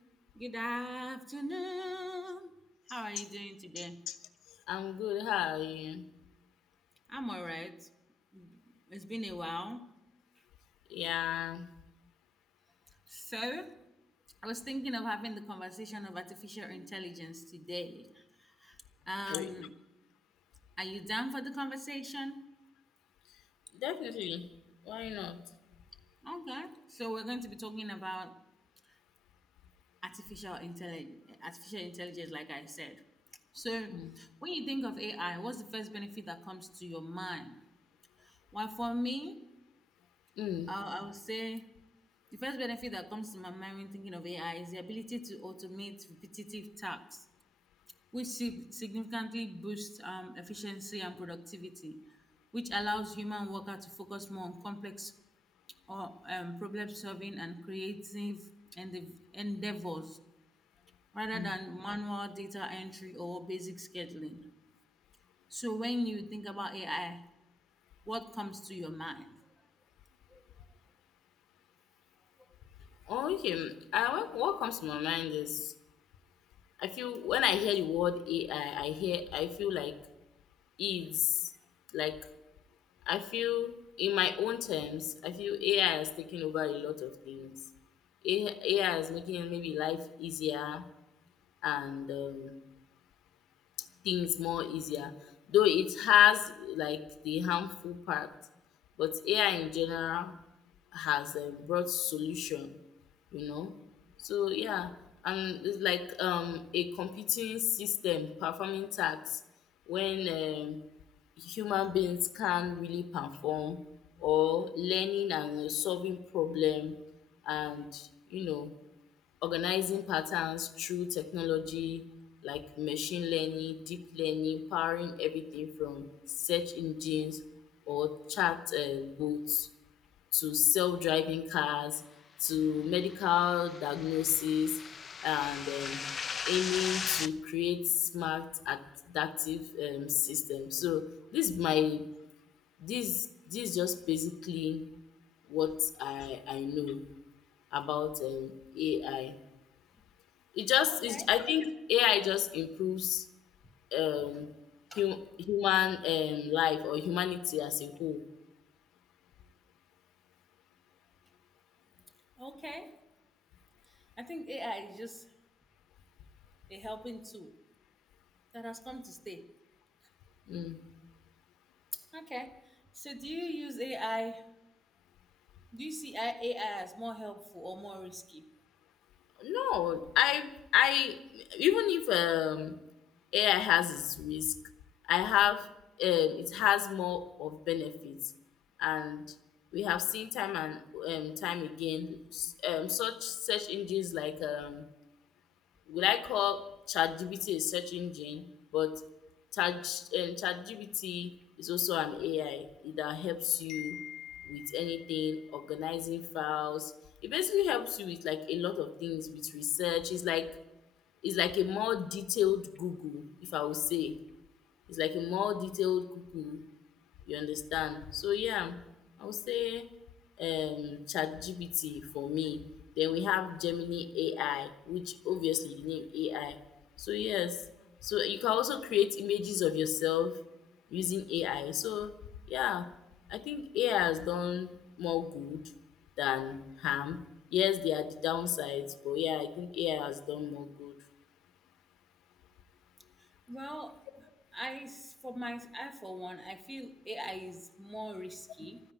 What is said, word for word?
Good afternoon. How are you doing today? I'm good. How are you? I'm all right. It's been a while. Yeah. So, I was thinking of having the conversation of artificial intelligence today. Okay. Um, are you down for the conversation? Definitely. Why not? Okay. So, we're going to be talking about artificial intelligence, artificial intelligence, like I said. So, when you think of A I, what's the first benefit that comes to your mind? Well, for me, Mm. I, I would say the first benefit that comes to my mind when thinking of A I is the ability to automate repetitive tasks, which sig- significantly boosts um, efficiency and productivity, which allows human workers to focus more on complex or um, problem solving and creative endeav- endeavors rather than manual data entry or basic scheduling. So when you think about A I, what comes to your mind? Okay. I, what, what comes to my mind is I feel when I hear the word A I, I I hear I feel like it's like I feel in my own terms, I feel A I has taken over a lot of things. A I is making maybe life easier and um, things more easier, though it has like the harmful part, but A I in general has um, brought solution, you know. So yeah, and it's like um, a computing system performing tasks when um, human beings can't really perform, or learning and solving problem, and you know organizing patterns through technology like machine learning, deep learning, powering everything from search engines or chat uh, bots to self-driving cars to medical diagnosis and um, aiming to create smart adaptive um, systems. So this my this this just basically what I I know about um, A I. It just is. I think A I just improves um, hum, human um, life or humanity as a whole. Okay. I think A I is just a helping tool that has come to stay. Okay. So do you use A I? Do you see A I as more helpful or more risky? No, I I even if um, A I has its risk, I have um, it has more of benefits, and we have seen time and um, time again s- um, such search engines like um, would I call ChatGPT a search engine, but Chat um, ChatGPT is also an A I that helps you with anything, organizing files. It basically helps you with like a lot of things with research. It's like it's like a more detailed Google, if I would say. It's like a more detailed Google. You understand? So yeah, I would say um ChatGPT for me. Then we have Gemini A I, which obviously the name A I. So yes, so you can also create images of yourself using A I. So yeah, I think A I has done more good than harm. Yes, there are the downsides, but yeah, I think A I has done more good. Well, I s- for my I for one, I feel A I is more risky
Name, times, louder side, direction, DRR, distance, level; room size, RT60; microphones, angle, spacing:
voice 1, 0.3-2.5 2.9-4.0 7.1-7.9 8.3-8.5 8.9-9.9 13.1-13.7 14.4-18.1 18.6-18.8 19.1-19.7 20.8-22.4 26.2-28.4 30.0-33.0 33.5-37.6 38.2-39.4 40.7-41.6 42.3-47.2 48.1-52.0 52.5-55.1 55.9-60.2 61.1-64.4 65.5-67.2 68.1-69.3 70.3-70.4 150.9-151.3 154.9-155.0 162.4-163.0 164.2-165.2 166.7-167.5 168.5-169.5 171.9-172.6 172.9-174.4 175.7-178.4 243.5-248.8, equal, ahead, 8 dB, 1.4 m, -40 dB
voice 2, 4.7-6.0 10.9-11.7 19.3-19.7 23.7-24.4 24.9-25.4 33.9-34.2 40.4-40.7 61.3-61.5 73.1-75.7 76.8-79.9 80.8-81.5 81.9-82.2 83.1-83.7 84.0-87.5 88.2-90.8 91.6-92.6 93.8-95.1 95.5-98.3 99.0-100.3 100.9-102.7 103.3-103.7 104.2-104.9 105.2-109.4 109.9-110.8 111.4-113.8 114.2-117.0 117.5-118.7 119.4-122.0 122.4-126.1 126.4-127.4 127.9-129.7 130.3-132.0 132.4-134.7 135.2-136.0 136.5-138.8 139.1-141.0 141.3-142.1 142.8-144.8 145.5-147.0 147.7-149.4 150.5-153.3 153.9-154.5 154.9-158.2 170.5-170.8 179.4-182.7 183.3-184.5 185.1-185.7 186.0-188.2 188.8-189.2 189.7-194.8 195.9-196.6 196.9-198.4 198.7-198.9 199.5-201.3 201.6-206.9 207.2-210.5 211.2-213.2 213.5-214.1 214.9-216.6 217.3-218.8 219.2-219.9 220.4-222.6 223.0-226.6 227.0-227.6 228.0-230.4 230.9-232.1 232.5-232.9 233.3-235.6 236.2-237.2 237.5-240.9, left 11 dB, 90° left, 11 dB, 0.9 m, -32 dB
sink tweak, 132.8-137.3, left 6 dB, 45° left, 0.6 m, -39 dB
13.0 x 10.0 x 9.4 m, 0.93 s
cardioid pair, 90°, 0 cm